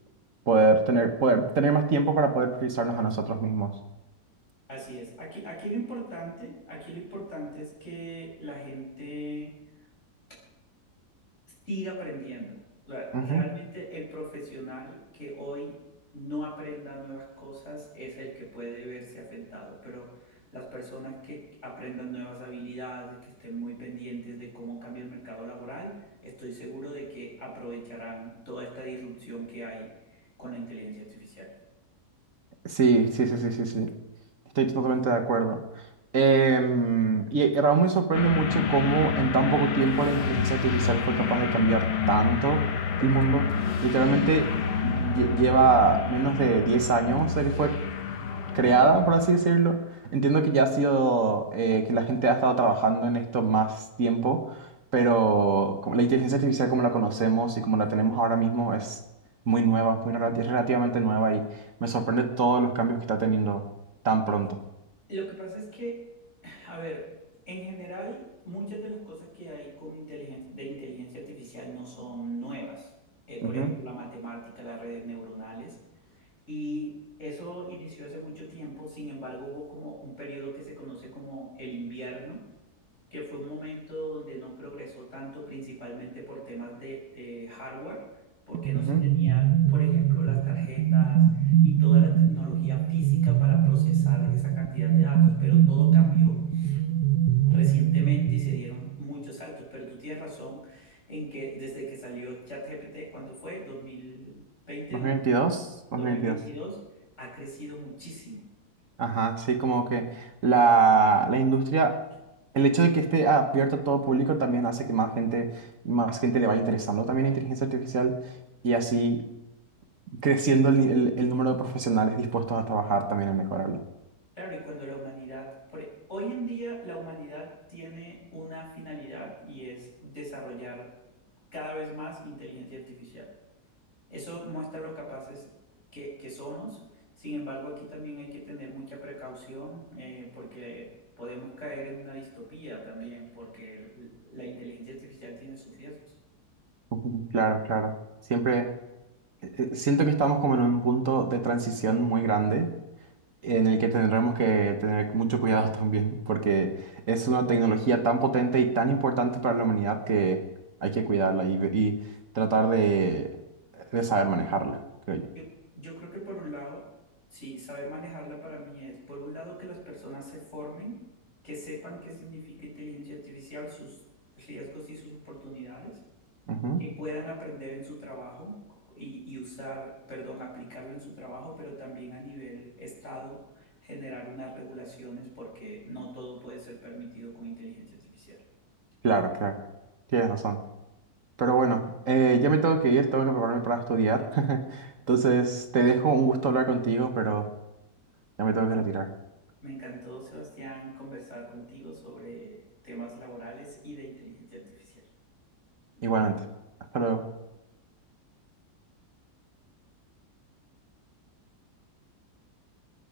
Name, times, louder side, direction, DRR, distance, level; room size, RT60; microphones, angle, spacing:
voice 1, 0.5-3.7 13.1-13.4 32.6-33.9 34.5-35.6 36.1-42.6 43.0-43.5 43.8-44.5 44.8-47.7 48.5-49.8 50.1-59.0 59.5-63.6 64.0-64.5 73.4-73.7 88.7-89.1 104.9-106.4 109.0-111.9 112.5-118.2 118.6-119.2 120.2-123.8 146.9-147.9 148.3-148.7 149.4-152.7 153.4-160.4 160.8-161.9 162.3-163.3 163.8-164.8 165.1-165.2 176.5-176.8 189.0-189.5 190.1-190.6 191.4-197.5 198.4-199.1 206.0-206.4 206.9-207.2, right 4 dB, 55° right, 6 dB, 1.6 m, -24 dB
voice 2, 4.7-9.5 11.7-12.6 12.9-15.7 16.1-31.5 65.1-66.0 66.4-67.0 67.5-72.9 73.3-75.8 76.1-76.9 77.2-82.4 83.1-88.0 88.5-96.8 97.4-105.2 105.9-106.8 107.2-108.4 124.3-130.9 131.5-133.3 134.1-135.4 135.9-136.8 137.2-145.9 165.3-165.5 165.7-166.8 167.3-171.0 171.4-174.0 174.3-176.0 176.8-178.6 178.9-188.4 199.6-202.6 202.8-205.0 206.0-206.1, right 1 dB, 45° left, -3 dB, 6.8 m, -40 dB
sound 1, 38.1-49.6, left 7 dB, 85° left, 1.6 m, -28 dB
sound 2, 88.5-99.0, right 11 dB, 75° right, 1.3 m, -22 dB
22.5 x 10.5 x 5.1 m, 0.97 s
omnidirectional pair, 1.8 m